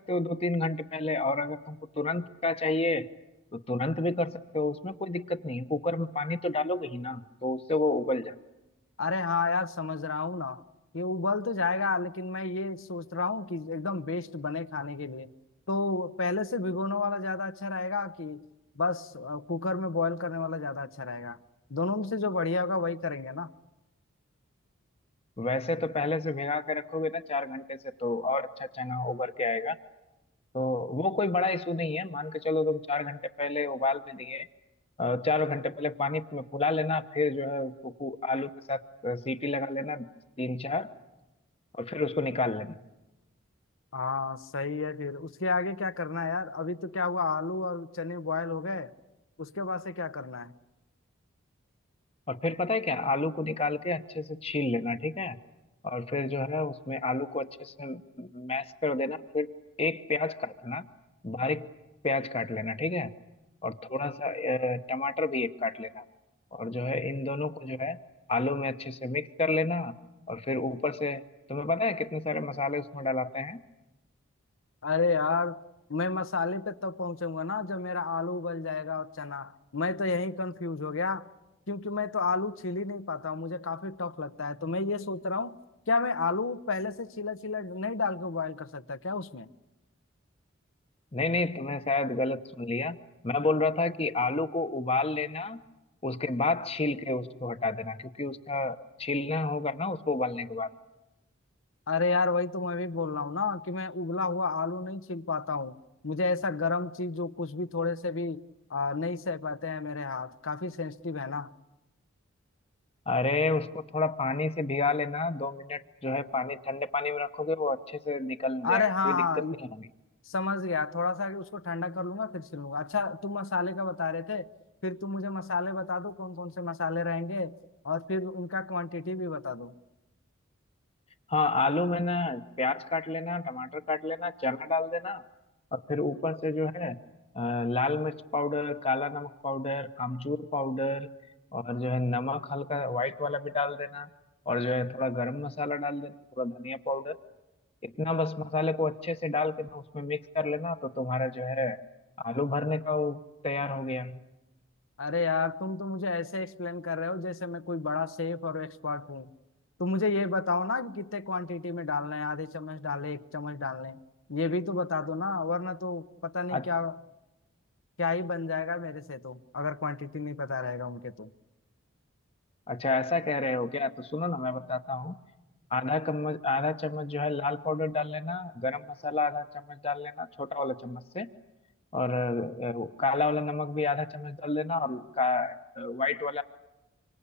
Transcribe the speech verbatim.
सकते हो दो तीन घंटे पहले, और अगर तुमको तुरंत का चाहिए तो तुरंत भी कर सकते हो, उसमें कोई दिक्कत नहीं है। कुकर में पानी तो डालोगे ही ना, तो उससे वो उबल जाए। अरे हाँ यार, समझ रहा हूँ ना, ये उबल तो जाएगा, लेकिन मैं ये सोच रहा हूँ कि एकदम बेस्ट बने खाने के लिए। तो पहले से भिगोने वाला ज्यादा अच्छा रहेगा कि बस अ, कुकर में बॉईल करने वाला ज्यादा अच्छा रहेगा? दोनों में से जो बढ़िया होगा वही करेंगे ना। वैसे तो पहले से भिगा के रखोगे ना चार घंटे से, तो और अच्छा चना उबर के आएगा। तो वो कोई बड़ा इशू नहीं है, मान के चलो तुम चार घंटे पहले उबाल के दिए, अ, चार घंटे पहले पानी में फुला लेना, फिर जो है उसको कु- आलू के साथ अ, सीटी लगा लेना तीन चार, और फिर उसको निकाल लेना। हाँ सही है। फिर उसके आगे क्या करना है यार? अभी तो क्या हुआ, आलू और चने बॉयल हो गए, उसके बाद से क्या करना है? और फिर पता है क्या, आलू को निकाल के अच्छे से छील लेना, ठीक है। और फिर जो है उसमें आलू को अच्छे से मैश कर देना, फिर एक प्याज काटना, बारीक प्याज काट लेना, ठीक है। और थोड़ा सा अ, टमाटर भी एक काट लेना। और जो है इन दोनों को जो है आलू में अच्छे से मिक्स कर लेना। और फिर ऊपर से तुम्हें पता है कितने सारे मसाले उसमें डलाते हैं। अरे यार, मैं मसाले पे तब पहुंचूंगा ना जब मेरा आलू उबल जाएगा और चना। मैं तो यही कंफ्यूज हो गया, क्योंकि मैं तो आलू छील ही नहीं पाता हूँ, मुझे काफी टफ लगता है। तो मैं ये सोच रहा हूँ, क्या मैं आलू पहले से छीला छीला नहीं डाल के बॉयल कर सकता क्या उसमें? नहीं नहीं, तुमने शायद गलत सुन लिया। मैं बोल रहा था कि आलू को उबाल लेना, उसके बाद छील के उसको हटा देना, क्योंकि उसका छीलना होगा ना उसको उबालने के बाद। अरे यार, वही तो मैं भी बोल रहा हूँ ना कि मैं उबला हुआ आलू नहीं छील पाता हूँ। मुझे ऐसा गर्म चीज जो कुछ भी थोड़े से भी आ, नहीं सह पाते हैं, मेरे हाथ काफी सेंसिटिव है ना। अरे उसको थोड़ा पानी से भिगा लेना, दो मिनट जो है पानी, ठंडे पानी में रखोगे वो अच्छे से निकल अरे जाएगा, हाँ कोई दिक्कत हाँ, नहीं होगी। समझ गया। थोड़ा सा उसको ठंडा कर लूंगा फिर छील लूंगा। अच्छा, तुम मसाले का बता रहे थे, फिर तुम मुझे मसाले बता दो, कौन कौन से मसाले रहेंगे, और फिर उनका क्वांटिटी भी बता दो। हाँ, आलू में ना प्याज काट लेना, टमाटर काट लेना, चना डाल देना। और फिर ऊपर से जो है अ, लाल मिर्च पाउडर, काला नमक पाउडर, आमचूर पाउडर, और जो है नमक हल्का व्हाइट वाला भी डाल देना। और जो है थोड़ा गरम मसाला डाल देना, थोड़ा धनिया पाउडर। इतना बस मसाले को अच्छे से डाल के ना उसमें मिक्स कर लेना, तो तुम्हारा जो है आलू भरने का वो तैयार हो गया। अरे यार, तुम तो मुझे ऐसे एक्सप्लेन कर रहे हो जैसे मैं कोई बड़ा शेफ और एक्सपर्ट हूँ। तुम मुझे ये बताओ ना कि कितने क्वांटिटी में डालना है, आधे चम्मच डाले, एक चम्मच डालने, ये भी तो बता दो ना, वरना तो पता नहीं क्या क्या ही बन जाएगा मेरे से तो, अगर क्वांटिटी नहीं पता रहेगा उनके तो। अच्छा, ऐसा कह रहे हो क्या? तो सुनो ना, मैं बताता हूँ। आधा चम्मच आधा चम्मच जो है लाल पाउडर डाल लेना, गरम मसाला आधा चम्मच डाल लेना छोटा वाला चम्मच से। और अ, काला वाला नमक भी आधा चम्मच डाल लेना, और का व्हाइट वाला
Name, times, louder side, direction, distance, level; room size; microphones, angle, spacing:
voice 1, 0.1-3.1 3.5-8.4 25.4-29.8 30.5-34.5 35.0-40.0 40.4-40.9 41.7-42.8 52.3-55.4 55.8-60.8 61.2-61.7 62.0-63.1 63.6-66.0 66.5-68.0 68.3-69.9 70.3-71.2 71.5-73.6 91.1-93.0 93.2-95.6 96.0-100.7 113.1-119.9 131.3-135.2 135.7-137.0 137.3-141.1 141.5-144.1 144.5-147.2 147.8-151.8 152.2-154.2 166.5-166.7 172.7-175.1 175.7-181.3 181.9-186.4, left 3 dB, 30° left, 0.9 m, -30 dB
voice 2, 9.0-10.6 10.9-15.3 15.7-18.4 18.8-21.4 21.7-23.5 43.9-48.9 49.4-50.5 74.8-75.6 75.9-81.3 81.7-85.6 85.9-89.5 101.9-105.8 106.0-108.4 108.7-111.5 118.6-119.6 120.3-124.5 124.8-127.5 127.8-129.7 155.0-159.3 159.8-164.0 164.3-167.0 168.0-171.3, left 4 dB, 75° left, 0.9 m, -31 dB
26.5 x 24.5 x 8.5 m
head